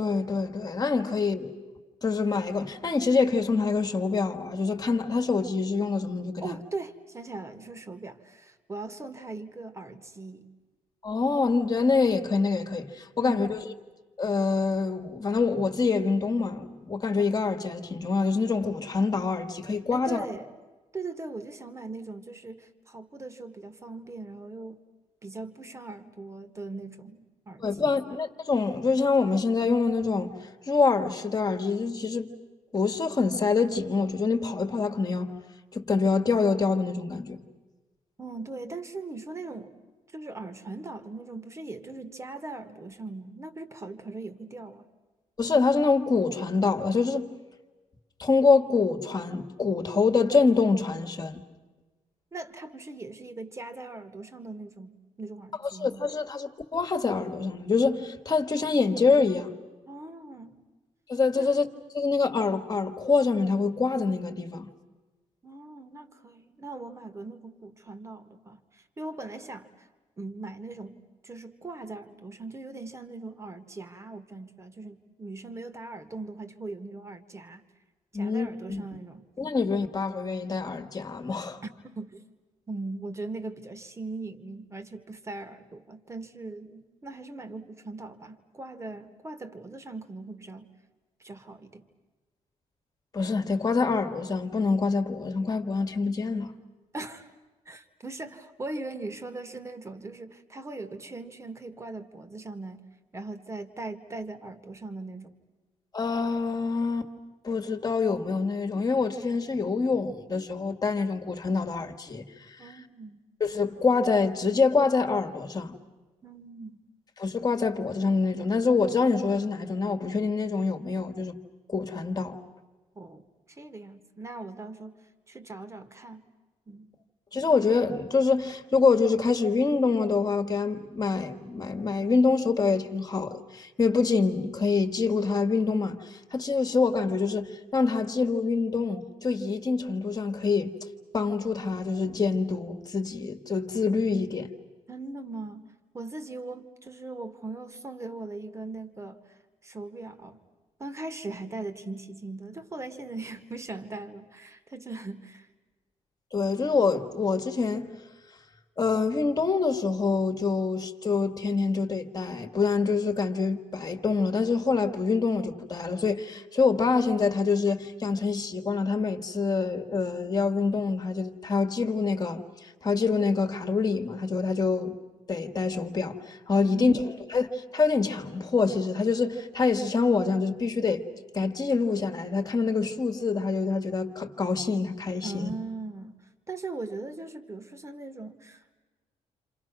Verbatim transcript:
对对对，那你可以就是买一个，那你其实也可以送他一个手表啊，就是看他他手机是用的什么，你就给他。哦，对，想起来了，你说手表，我要送他一个耳机。哦，你觉得那个也可以，那个也可以。我感觉就是，呃，反正我我自己也运动嘛，我感觉一个耳机还是挺重要的，就是那种骨传导耳机，可以哎，挂在。对，对对对，我就想买那种，就是跑步的时候比较方便，然后又比较不伤耳朵的那种耳对，不然机。那那种就像我们现在用的那种入耳式的耳机，就其实不是很塞得紧，我觉得你跑一跑，它可能要就感觉要掉要掉的那种感觉。嗯，对，但是你说那种就是耳传导的那种，不是也就是夹在耳朵上吗？那不是跑着跑着也会掉啊？不是，它是那种骨传导的，就是通过骨传骨头的震动传声。那它不是也是一个夹在耳朵上的那种那种耳机是，吗？它是它是挂在耳朵上的，就是它就像眼镜儿一样，哦，就在这那这这就是那个耳耳廓上面，它会挂在那个地方。哦，那可以，那我买个那个骨传导的吧，因为我本来想，嗯，买那种就是挂在耳朵上，就有点像那种耳夹，我不知道你知不知道，就是女生没有打耳洞的话，就会有那种耳夹，夹在嗯，耳朵上的那种。那你觉得你爸会愿意戴耳夹吗？嗯，我觉得那个比较新颖，而且不塞耳朵，但是那还是买个骨传导吧，挂在挂在脖子上可能会比较比较好一点。不是，得挂在耳朵上，不能挂在脖子上，挂在脖子上听不见了。不是，我以为你说的是那种，就是它会有个圈圈可以挂在脖子上的，然后再戴戴在耳朵上的那种。呃，不知道有没有那种，因为我之前是游泳的时候戴那种骨传导的耳机，嗯就是挂在直接挂在耳朵上，嗯，不是挂在脖子上的那种。但是我知道你说的是哪一种，但我不确定那种有没有就是骨传导。哦，这个样子，那我到时候去找找看。嗯，其实我觉得就是如果就是开始运动了的话，给他买买买运动手表也挺好的，因为不仅可以记录他运动嘛，他其实其实我感觉就是让他记录运动，就一定程度上可以帮助他就是监督自己，就自律一点。真的吗？我自己我就是我朋友送给我的一个那个手表，刚开始还戴的挺起劲的，就后来现在也不想戴了。它真对，就是我我之前呃运动的时候就就天天就得戴，不然就是感觉白动了。但是后来不运动我就不戴了，所以所以我爸现在他就是养成习惯了，他每次呃要运动，他就他要记录那个他要记录那个卡路里嘛，他就他就得戴手表，然后一定程度他他有点强迫，其实他就是他也是像我这样，就是必须得给他记录下来，他看到那个数字，他就他觉得高高兴，他开心。嗯，但是我觉得就是比如说像那种。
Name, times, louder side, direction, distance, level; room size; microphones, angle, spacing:
voice 1, 0.0-1.5 2.0-6.6 11.0-13.6 14.2-20.2 27.6-32.3 32.7-35.4 35.7-37.4 45.4-47.3 48.2-51.4 55.8-59.6 61.1-61.7 61.9-64.7 78.1-78.8 79.4-81.6 93.1-96.5 105.9-107.1 107.4-112.7 113.4-115.8 117.2-121.4 121.7-122.4 127.3-140.7 141.1-144.5 156.3-158.0 158.8-175.0 175.3-177.0 177.3-181.1 181.3-185.5, left 4 dB, 30° left, 1.7 m, -26 dB
voice 2, 6.4-10.5 13.2-13.6 19.9-20.5 20.9-24.8 25.2-28.0 38.2-39.7 40.1-44.8 52.3-56.0 59.9-60.6 61.4-61.5 65.4-69.9 70.2-77.6 78.1-79.2 81.6-82.2 82.7-90.7 91.2-91.9 96.9-97.3 97.6-105.3 112.6-113.2 116.2-116.8 122.9-123.2 123.5-125.0 125.3-126.2 126.7-126.9 144.9-145.7 145.9-150.4 150.8-155.5 176.6-177.1 185.2-186.2 186.5-188.6, right 3 dB, 25° right, 1.7 m, -40 dB
29.5 x 27.0 x 6.0 m
cardioid pair, 120°, 12 cm